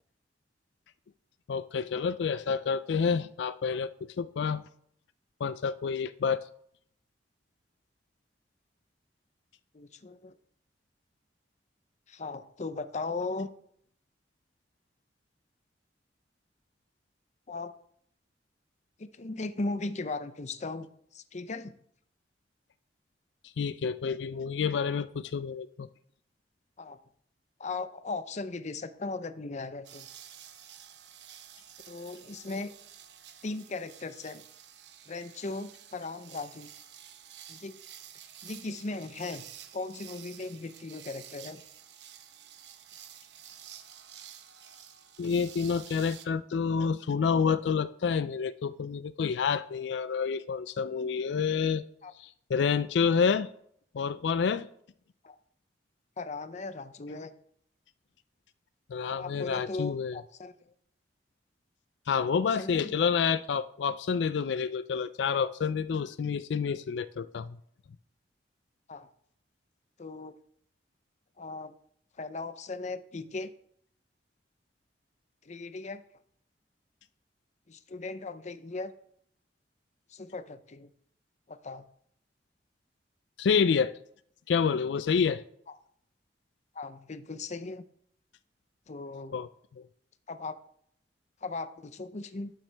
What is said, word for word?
Okay, चलो तो ऐसा करते हैं। आप पहले पूछो क्या, कौन सा कोई एक बात। पूछो। हाँ तो बताओ आप, एक एक मूवी के बारे में पूछता हूँ, ठीक है? ठीक है, कोई भी मूवी के बारे में पूछो मेरे को। आप ऑप्शन भी दे सकता हूँ अगर नहीं आएगा तो। तो इसमें तीन कैरेक्टर्स हैं, रेंचो, फरहान, राजू। ये ये किसमें है, कौन सी मूवी में ये तीनों कैरेक्टर है? ये तीनों कैरेक्टर तो सुना हुआ तो लगता है मेरे को, पर मेरे को याद नहीं आ रहा ये कौन सा मूवी है। रेंचो है, और कौन है? फरहान है, राजू है। राम है, राजू तो है। हाँ वो बात सही है, चलो ना एक ऑप्शन दे दो मेरे को, चलो चार ऑप्शन दे दो, उसी में इसी में सिलेक्ट करता हूँ। हाँ तो आ, पहला ऑप्शन है पीके, three idiot, student of the year, super thirteen. बताओ। थ्री इडियट, क्या बोले, वो सही है? हाँ बिल्कुल सही है। तो अब आप अब आप पूछो कुछ भी।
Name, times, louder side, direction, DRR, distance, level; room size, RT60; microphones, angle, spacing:
voice 1, 1.5-4.6 5.4-6.5 23.6-25.9 45.2-51.8 52.2-53.5 53.9-54.7 58.9-60.2 62.1-67.6 83.4-83.9 84.5-85.4 89.3-89.5 89.8-89.9, left 6 dB, 85° left, 14 dB, 0.4 m, -28 dB
voice 2, 9.7-10.3 12.1-13.5 17.5-17.7 19.0-20.9 21.1-21.7 26.8-27.0 27.6-30.1 31.9-32.7 33.4-34.4 35.0-36.7 37.5-37.7 38.4-39.5 39.7-41.6 52.0-52.1 55.2-55.4 56.2-57.3 59.1-60.5 62.3-62.9 68.9-69.1 70.0-70.4 71.4-71.7 72.2-73.5 75.4-76.0 77.7-78.9 80.1-80.9 81.5-81.8 85.7-85.8 86.7-87.8 88.9-89.4 90.3-90.6 91.4-92.5, left 3 dB, 40° left, 11 dB, 0.6 m, -38 dB
sound 1, 29.8-46.3, right 9 dB, 75° right, 0.9 m, -50 dB
12.0 x 9.0 x 3.4 m, 0.66 s
head